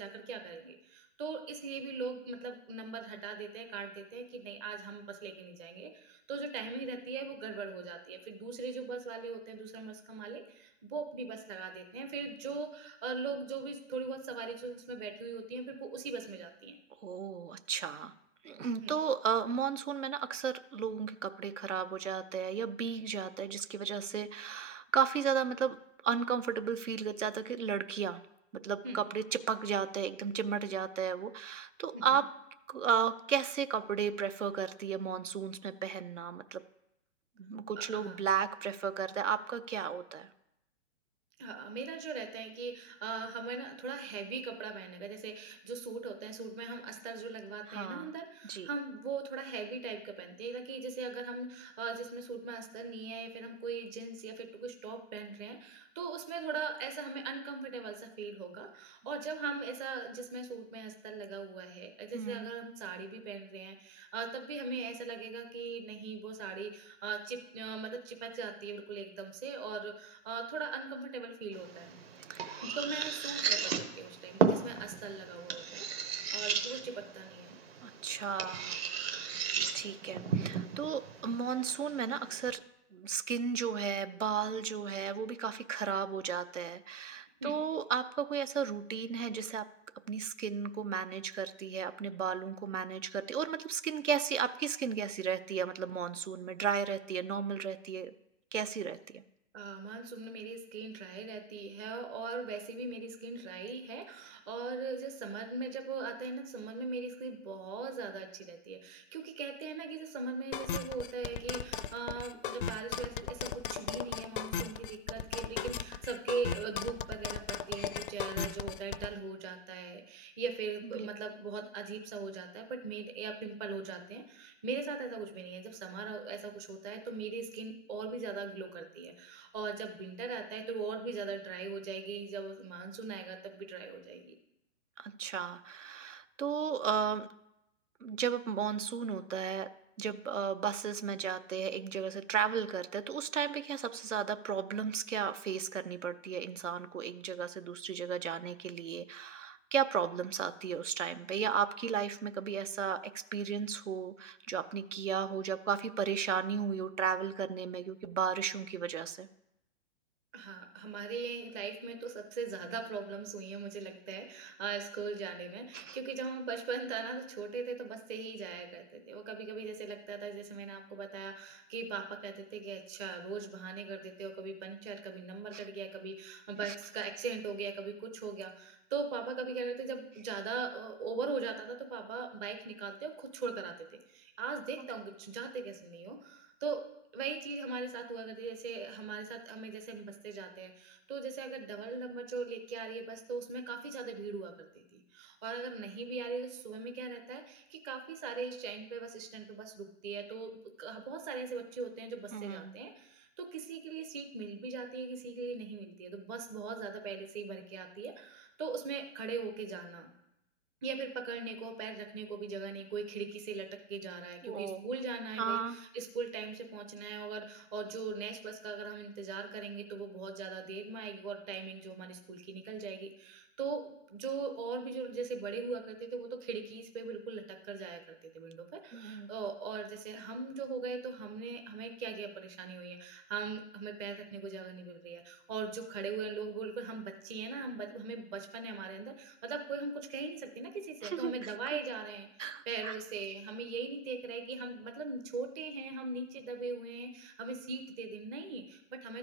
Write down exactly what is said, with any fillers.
जाकर क्या करेंगे? तो इसलिए भी लोग मतलब नंबर हटा देते हैं, काट देते हैं कि नहीं आज हम बस लेके नहीं जाएँगे। तो जो टाइमिंग रहती है वो गड़बड़ हो जाती है। फिर दूसरे जो बस वाले होते हैं, दूसरा बस का मालिक, वो अपनी बस लगा देते हैं। फिर जो अ, लोग जो भी थोड़ी बहुत सवारी जो उसमें बैठी हुई होती हैं, फिर वो उसी बस में जाती हैं। ओह! अच्छा। तो हुँ। अ, मानसून में ना अक्सर लोगों के कपड़े खराब हो जाते हैं या भीग जाते हैं जिसकी वजह से काफ़ी ज़्यादा मतलब अनकंफर्टेबल फ़ील कर जाता है कि लड़कियाँ मतलब हुँ, कपड़े चिपक जाते हैं, एकदम चिमट जाता है वो। तो हुँ, हुँ। आप अ, कैसे कपड़े प्रेफ़र करती है मानसून्स में पहनना? मतलब अ, कुछ लोग हाँ। ब्लैक प्रेफ़र करते हैं, आपका क्या होता है? हाँ, मेरा जो रहता है कि अ, हमें ना थोड़ा हैवी कपड़ा पहनने का, जैसे जो सूट होते हैं, सूट में हम अस्तर जो लगवाते हैं ना हाँ, अंदर, जी। हम वो थोड़ा हैवी टाइप का पहनते हैं, ताकि जैसे अगर हम अ, जिसमें सूट में अस्तर नहीं है या फिर हम कोई जींस या फिर तो कुछ टॉप पहन रहे हैं, तो उसमें थोड़ा ऐसा हमें अनकंफर्टेबल सा फील होगा। और जब हम ऐसा जिसमें सूट में अस्तर लगा हुआ है, जैसे हुँ, अगर हम साड़ी भी पहन रहे हैं, अ, तब भी हमें ऐसा लगेगा कि नहीं वो साड़ी अ, चिप अ, मतलब चिपक जाती है बिल्कुल एकदम से, और अ, थोड़ा अनकंफर्टेबल फ़ील होता है। तो मैं सूट प्रेफ़र करती हूँ उस टाइम पे जिसमें अस्तर लगा हुआ होता है और कि वो चिपकता नहीं है। अच्छा। ठीक है। तो मॉनसून में ना अक्सर स्किन जो है, बाल जो है, वो भी काफ़ी ख़राब हो जाते हैं। हुँ। तो आपका कोई ऐसा रूटीन है जिससे आप अपनी स्किन को मैनेज करती है, अपने बालों को मैनेज करती है और मतलब स्किन कैसी आपकी स्किन कैसी रहती है मतलब मॉनसून में? ड्राई रहती है, नॉर्मल रहती है, कैसी रहती है? अ, मानसून में मेरी स्किन ड्राई रहती है, और वैसे भी मेरी स्किन ड्राई है। और जो समर में जब वो आता है ना, समर में मेरी स्किन बहुत ज़्यादा अच्छी रहती है, क्योंकि कहते हैं ना कि जो समर में जैसे वो होता है कि अ, जब बारिश वैसे ऐसा कुछ भी नहीं है मानसून की दिक्कत के, लेकिन सबके अ, धूप वगैरह पड़ती है तो चेहरा जो होता है डल हो जाता है, या फिर ब- बिल मतलब बहुत अजीब सा हो जाता है, बट मेरे या पिंपल हो जाते हैं। मेरे साथ ऐसा कुछ भी नहीं है। जब समर ऐसा कुछ होता है तो मेरी स्किन और भी ज़्यादा ग्लो करती है, और जब विंटर आता है तो वो और भी ज़्यादा ड्राई हो जाएगी, जब मानसून आएगा तब भी ड्राई हो जाएगी। अच्छा। तो अ, जब मॉनसून होता है, जब अ, बसेस में जाते हैं, एक जगह से ट्रैवल करते हैं, तो उस टाइम पे क्या सबसे ज़्यादा प्रॉब्लम्स क्या फेस करनी पड़ती है इंसान को एक जगह से दूसरी जगह जाने के लिए? क्या प्रॉब्लम्स आती है उस टाइम पे? या आपकी लाइफ में कभी ऐसा एक्सपीरियंस हो, जो आपने किया हो, जब काफ़ी परेशानी हुई हो ट्रैवल करने में क्योंकि बारिशों की वजह से? हाँ, हमारे लाइफ में तो सबसे ज़्यादा प्रॉब्लम्स हुई हैं मुझे लगता है अ, स्कूल जाने में, क्योंकि जब हम बचपन था ना तो छोटे थे तो बस से ही जाया करते थे, और कभी-कभी जैसे लगता था, जैसे मैंने आपको बताया कि पापा कहते थे कि अच्छा रोज़ बहाने कर देते हो, कभी पंचर, कभी नंबर कट गया, कभी बस का एक्सीडेंट हो गया, कभी कुछ हो गया। तो पापा कभी क्या करते, जब ज़्यादा अ, ओवर हो जाता था तो पापा बाइक निकालते और खुद छोड़ कर आते थे। आज देखता हूँ कि जाते कैसे नहीं हो? तो वही चीज़ हमारे साथ हुआ करती है, जैसे हमारे साथ हमें जैसे हम बस से जाते हैं, तो जैसे अगर डबल नंबर जो लेके आ रही है बस, तो उसमें काफ़ी ज़्यादा भीड़ हुआ करती थी। और अगर नहीं भी आ रही है तो सुबह में क्या रहता है कि काफ़ी सारे स्टैंड पे बस स्टैंड पे बस रुकती है, तो क बहुत सारे ऐसे बच्चे होते हैं जो बस से हुँ। जाते हैं, तो किसी के लिए सीट मिल भी जाती है, किसी के लिए नहीं मिलती है, तो बस बहुत ज़्यादा पहले से ही भर के आती है, तो उसमें खड़े होके जाना, या फिर पकड़ने को, पैर रखने को भी जगह नहीं, कोई खिड़की से लटक के जा रहा है, क्योंकि ओह! स्कूल जाना है भई, हाँ। स्कूल टाइम से पहुँचना है। अगर और जो नेक्स्ट बस का अगर हम इंतज़ार करेंगे तो वो बहुत ज़्यादा देर में आएगी, और टाइमिंग जो हमारी स्कूल की निकल जाएगी। तो जो और भी जो जैसे बड़े हुआ करते थे, वो तो खिड़कीज़ पे बिल्कुल लटक कर जाया करते थे विंडो पे। हुँ। अ, और जैसे हम जो हो गए, तो हमने हमें क्या-क्या परेशानी हुई है, हम हमें पैर रखने को जगह नहीं मिल रही है, और जो खड़े हुए हैं लोग, बिल्कुल हम बच्चे हैं ना, हम बच हमें बचपन है हमारे अंदर, मतलब कोई हम कुछ कह ही नहीं सकते ना किसी से, तो हमें दबाए जा रहे हैं पैरों से। हमें यही नहीं देख रहा है कि हम मतलब छोटे हैं, हम नीचे दबे हुए हैं, हमें सीट दे दें, नहीं, बट हमें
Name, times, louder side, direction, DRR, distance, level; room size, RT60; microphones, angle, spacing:
voice 1, 0.0-16.8 18.8-18.9 28.8-29.0 31.9-32.2 37.8-38.2 41.4-71.9 72.8-77.6 79.7-79.8 87.4-87.5 99.5-134.3 160.3-186.8 187.1-210.1 210.8-249.2, right 4 dB, 15° right, 5 dB, 0.5 m, -40 dB
voice 2, 17.0-18.1 18.4-25.8 26.0-28.2 28.6-32.3 32.7-36.6 37.4-40.3 47.7-48.1 48.5-48.7 62.1-62.5 72.3-72.6 77.8-79.4 79.7-82.6 82.9-89.7 90.1-98.1 98.5-99.2 120.9-121.1 135.0-137.3 138.0-139.7 140.0-153.0 153.3-159.3 165.7-166.0 202.3-202.7 214.4-214.9 215.4-215.8 228.9-229.3 241.0-241.5 242.4-243.0, right 7 dB, 75° right, 12 dB, 0.7 m, -34 dB
sound 1, 71.5-82.5, right 6 dB, 55° right, 1.1 m, -35 dB
sound 2, 110.5-119.1, left 8 dB, 45° left, 0.5 m, -36 dB
13.0 x 4.8 x 4.8 m, 0.84 s
figure-of-eight pair, 125°, 37 cm